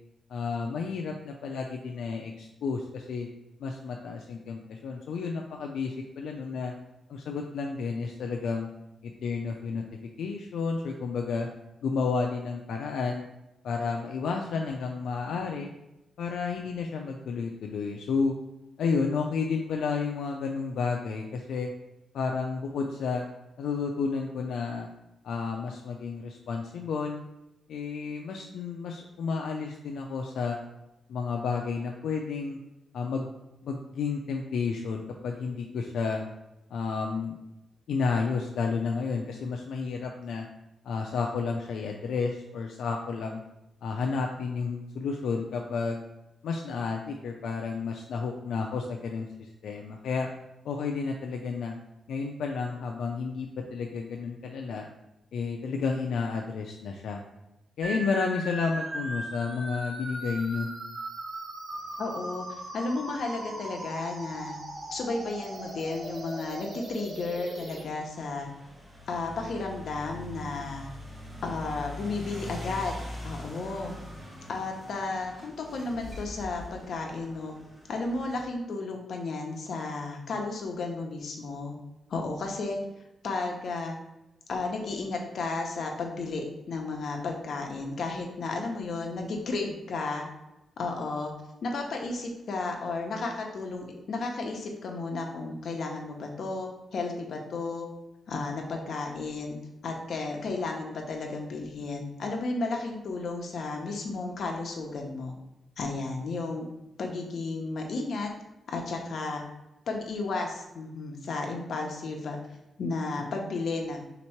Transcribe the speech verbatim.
ah, mahirap na palagi din na-e-expose kasi mas mataas yung temptasyon. So yun, napaka-basic pala 'no, na ang sagot lang din is talagang i-turn off yung notifications or kumbaga gumawa din ng paraan para maiwasan hanggang maaari para hindi na siya magtuloy-tuloy. So ayun, okey din pala yung mga gano'ng bagay kasi parang bukod sa natututunan ko na, ah, mas maging responsible, eh, mas mas umaalis din ako sa mga bagay na puwedeng, ah, mag maging temptation kapag hindi ko siya, um, inayos lalo na ngayon kasi mas mahirap na, ah, saka ko lang siya i-address or saka ko lang, ah, hanapin yung solusyon kapag mas na-a-addict or parang mas na-hook na ako sa gano'ng sistema. Kaya okey din na talaga na ngayon pa lang habang hindi pa talaga gano'n kalala, eh, talagang ina-address na siya. Kaya yun, maraming salamat po 'no, sa mga binigay niyo. Oo. Alam mo mahalaga talaga na subaybayan mo din yung mga nagti-trigger talaga sa, ah, pakiramdam na, ah, bumibili agad, oo. At, ah, kung tungkol naman 'to sa pagkain 'no, alam mo laking tulong pa niyan sa kalusugan mo mismo. Oo, kasi 'pag, ah, ah, nag-iingat ka sa pagbili ng mga pagkain kahit na alam mo yon nagki-crave ka, oo, napapaisip ka or nakakatulong nakakaisip ka muna kung kailangan mo ba 'to, healthy ba 'to, ah, na pagkain at kai kailangan ba talagang bilhin. Alam mo 'yun, malaking tulong sa mismong kalusugan mo. Ayan, yung pagiging maingat at saka pag-iwas, mhm, sa impulsive ah, na pagbili ng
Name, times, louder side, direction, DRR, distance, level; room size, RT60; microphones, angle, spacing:
voice 1, 0.3-3.3 3.6-6.7 7.1-8.7 9.0-9.8 10.2-11.5 11.8-13.2 13.6-15.7 16.2-18.3 18.8-21.7 22.1-23.2 23.6-24.9 25.2-27.2 27.7-30.6 31.1-32.6 32.9-33.3 33.6-36.2 36.7-37.4 37.9-40.4 40.8-43.4 43.8-46.0 46.4-50.3 50.6-51.7 52.1-54.8 55.3-57.2 57.8-60.7, left 5 dB, 85° left, 1 dB, 0.4 m, -31 dB
sound 1, 57.8-67.8, right 1 dB, 45° right, 0.7 m, -38 dB
sound 2, 61.7-78.4, left 1 dB, 15° right, 1.1 m, -44 dB
voice 2, 62.0-64.6 64.9-68.5 69.1-70.9 71.4-73.9 74.5-77.5 77.9-81.7 82.1-82.8 83.2-84.0 84.5-90.3 90.8-91.3 91.6-97.9 98.3-105.3 105.8-106.7 107.0-108.3 108.7-109.4 109.9-112.4 112.8-114.0, left 3 dB, 60° left, 1 dB, 0.7 m, -33 dB
3.5 x 2.9 x 4.4 m, 0.93 s
wide cardioid pair, 135°, 0 cm